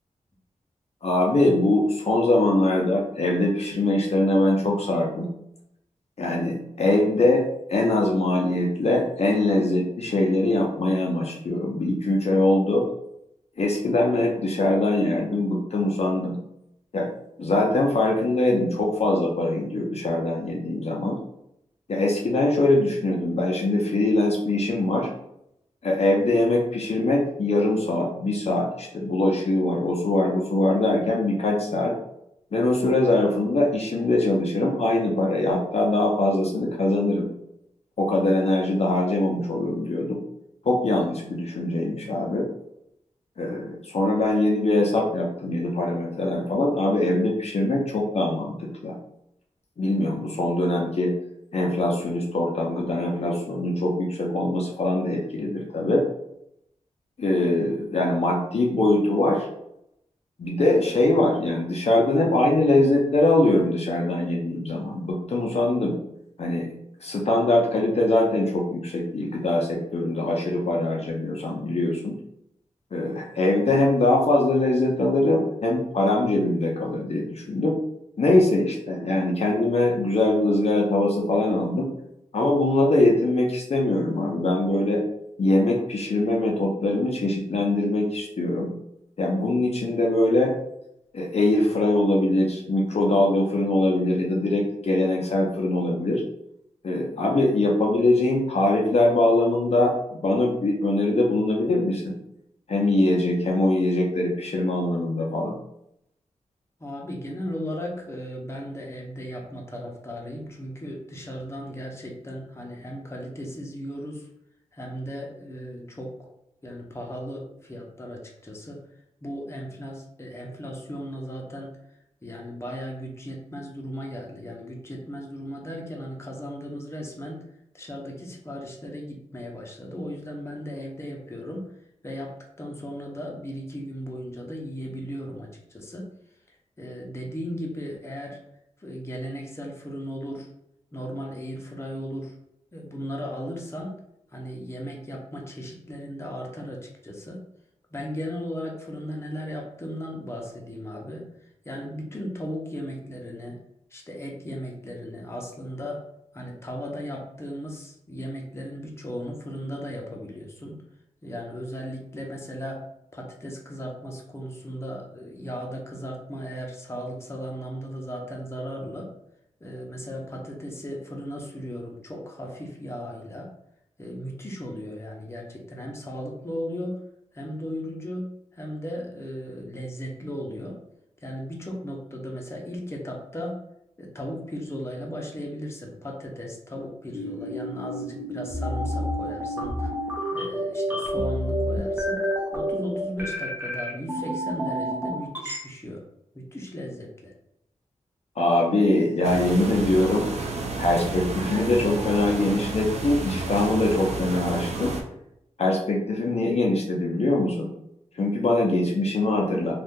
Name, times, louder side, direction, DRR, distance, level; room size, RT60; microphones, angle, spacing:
voice 1, 1.0-5.3 6.2-7.4 7.7-12.9 13.6-16.4 16.9-17.1 17.4-21.2 21.9-25.1 25.8-32.0 32.5-37.3 38.0-40.2 40.6-42.5 43.4-48.9 49.8-51.1 51.5-56.0 57.2-59.5 60.4-66.0 66.4-66.7 67.0-72.2 72.9-77.8 78.2-81.9 82.3-85.0 85.4-88.7 89.2-90.5 91.1-96.2 96.8-102.2 102.7-105.6 198.4-200.3 200.8-205.0 205.6-207.7 208.1-209.7, left 2 dB, 55° left, -2 dB, 0.6 m, -22 dB
voice 2, 106.8-114.3 114.7-116.3 116.6-118.9 119.2-121.7 122.2-127.4 127.7-131.7 132.0-136.1 136.5-138.4 138.8-140.5 140.9-142.4 142.7-143.9 144.3-147.4 147.9-153.6 153.9-156.0 156.3-160.8 161.2-162.9 163.1-169.1 169.6-173.5 174.0-177.0 177.3-180.8 181.2-183.6 184.0-189.9 190.3-192.2 192.5-196.0 196.3-197.3, equal, 20° left, -1 dB, 0.8 m, -36 dB
sound 1, 187.1-195.6, equal, 15° right, 0.8 m, -28 dB
sound 2, 199.2-205.0, right 3 dB, 60° right, 0.6 m, -31 dB
2.6 x 2.4 x 3.6 m, 0.79 s
cardioid pair, 65°, 13 cm